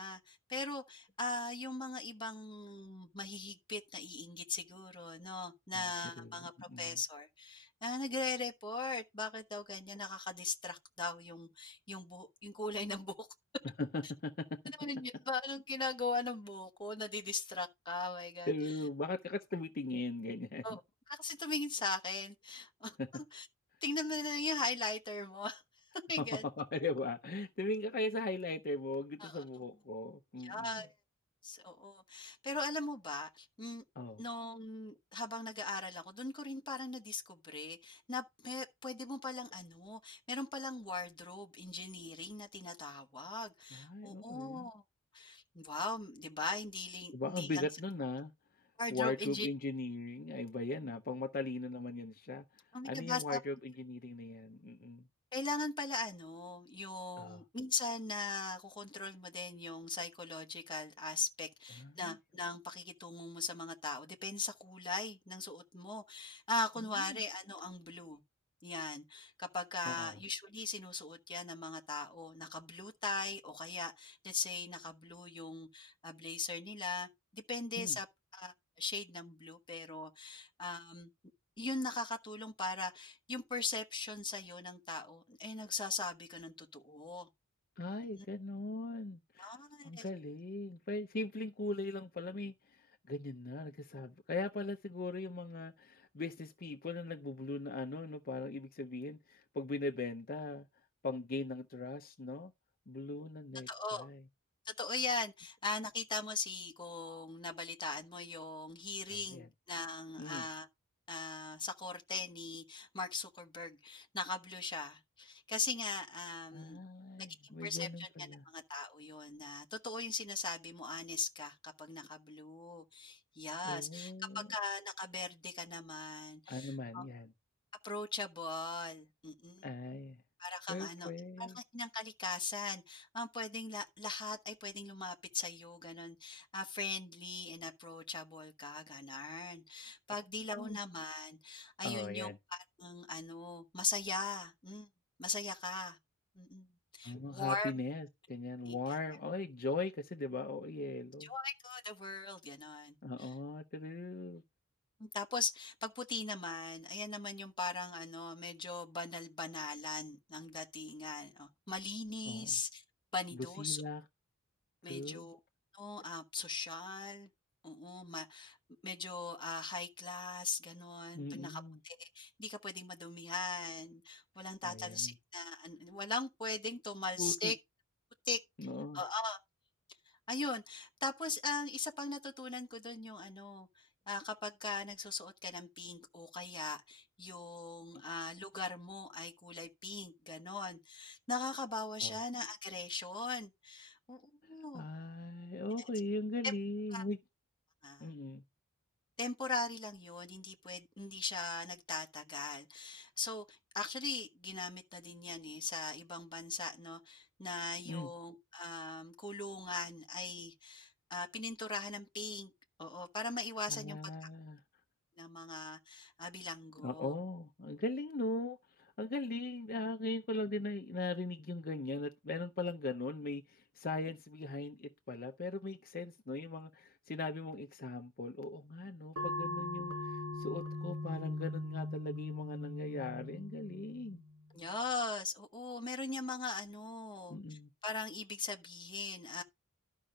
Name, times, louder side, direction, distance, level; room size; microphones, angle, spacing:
voice 1, 0.0-13.3 14.7-18.5 20.6-20.8 21.1-22.9 23.3-23.5 23.8-25.6 26.1-26.4 29.2-29.4 30.4-30.9 31.4-33.8 34.2-44.8 45.1-47.7 48.8-49.5 52.7-53.4 55.3-68.2 68.6-78.1 78.3-81.1 81.6-87.3 88.1-88.2 89.4-90.0 103.7-104.1 104.6-110.7 111.1-116.8 117.4-127.0 127.8-129.6 130.4-131.1 131.4-142.3 142.8-144.9 145.2-146.0 146.4-146.7 146.9-147.7 148.7-149.0 151.2-153.3 155.0-162.8 163.1-163.8 164.8-165.4 165.7-167.3 167.6-168.6 168.8-177.6 178.3-178.4 178.9-179.4 180.3-194.2 194.5-194.9 195.8-195.9 196.4-196.5 196.9-197.0 197.8-198.1 199.2-212.5 212.8-214.0 215.2-217.1 234.5-239.4, left 3 dB, 20° left, 1.1 m, -40 dB
voice 2, 13.8-14.6 18.5-20.8 23.0-23.1 26.2-26.3 26.6-30.8 34.0-34.2 43.7-44.7 47.1-48.3 48.9-55.0 57.2-57.4 61.8-62.2 67.0-67.2 69.8-70.2 77.8-78.0 87.8-89.6 89.8-100.7 101.0-102.5 102.9-104.2 109.3-109.5 110.2-110.4 116.5-118.4 123.6-124.5 126.5-127.3 129.6-130.2 130.7-131.6 140.6-140.8 141.8-142.4 147.0-151.3 153.0-154.4 162.3-162.6 163.3-164.0 164.9-165.3 171.1-171.8 174.6-175.1 177.2-177.5 178.6-179.0 192.0-192.1 194.7-197.2 198.0-198.4 207.9-208.1 213.7-214.6 216.8-234.2 237.3-237.7, left 2 dB, 45° left, 0.7 m, -40 dB
sound 1, 229.2-234.3, left 2 dB, 90° right, 1.2 m, -40 dB
12.0 x 5.5 x 5.0 m
head